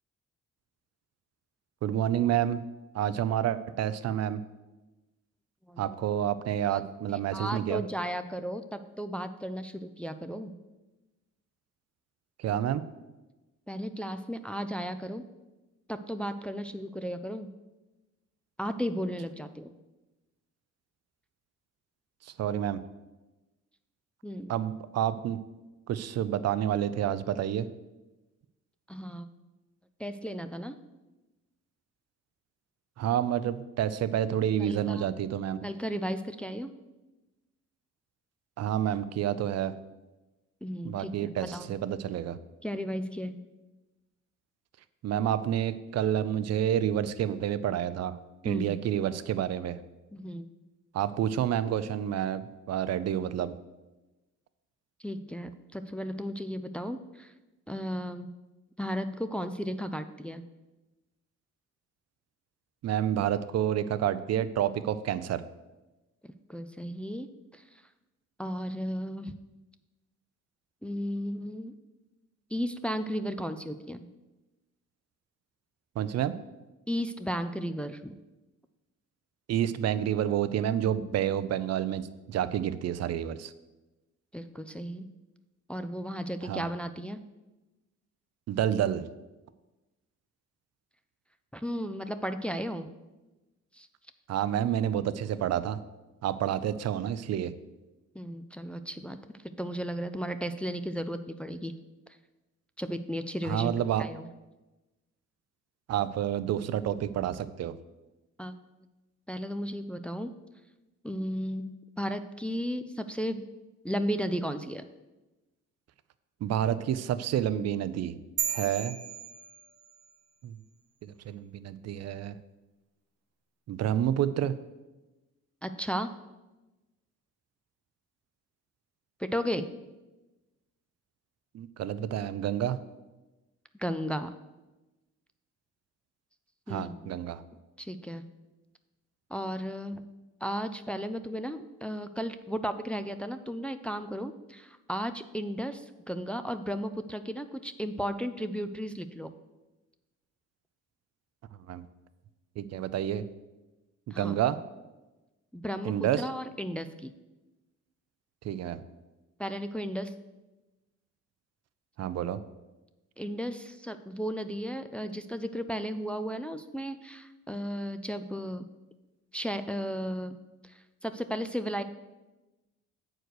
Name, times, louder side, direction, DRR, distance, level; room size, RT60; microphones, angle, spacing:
voice 1, 1.8-2.6 2.9-4.4 5.8-7.8 12.4-12.9 22.2-22.8 24.5-25.4 25.9-27.7 33.0-35.6 38.6-39.8 40.8-42.4 45.0-48.2 48.4-49.8 50.9-53.5 62.8-65.4 76.0-76.3 79.5-83.5 86.4-86.6 88.5-89.1 94.3-95.8 96.2-97.5 103.4-104.0 105.9-107.8 116.4-118.2 118.5-119.0 120.4-120.6 121.0-122.4 123.7-124.6 131.5-132.8 136.7-137.4 151.6-151.8 152.6-153.2 154.1-154.6 155.8-156.3 158.4-158.8 162.0-162.4, right 10 dB, 60° right, 14 dB, 0.5 m, -29 dB
voice 2, 7.3-10.5 13.7-15.2 15.9-17.5 18.6-19.7 24.2-24.5 28.9-29.3 30.0-30.8 34.6-35.1 35.6-36.7 40.6-41.7 42.6-43.4 48.4-48.8 50.1-50.5 55.0-57.3 57.7-58.3 58.8-60.4 66.2-67.8 68.4-69.3 70.8-71.8 72.5-74.1 76.9-78.1 84.3-85.1 85.7-87.2 91.5-92.9 93.7-93.9 98.1-99.2 99.6-101.7 102.8-103.7 104.0-104.3 108.4-108.7 109.3-110.3 111.0-113.5 113.8-114.9 125.6-126.1 129.2-129.7 133.8-134.3 136.7-137.1 137.8-138.2 139.3-140.0 140.4-149.3 154.1-154.4 155.5-157.1 159.4-160.1 163.2-168.7 169.3-170.4 170.6-171.8, equal, 5° left, 9 dB, 0.4 m, -34 dB
sound 1, 118.4-120.1, right 8 dB, 90° right, 1.2 m, -35 dB
7.7 x 4.6 x 6.4 m, 1.1 s
cardioid pair, 90°, 30 cm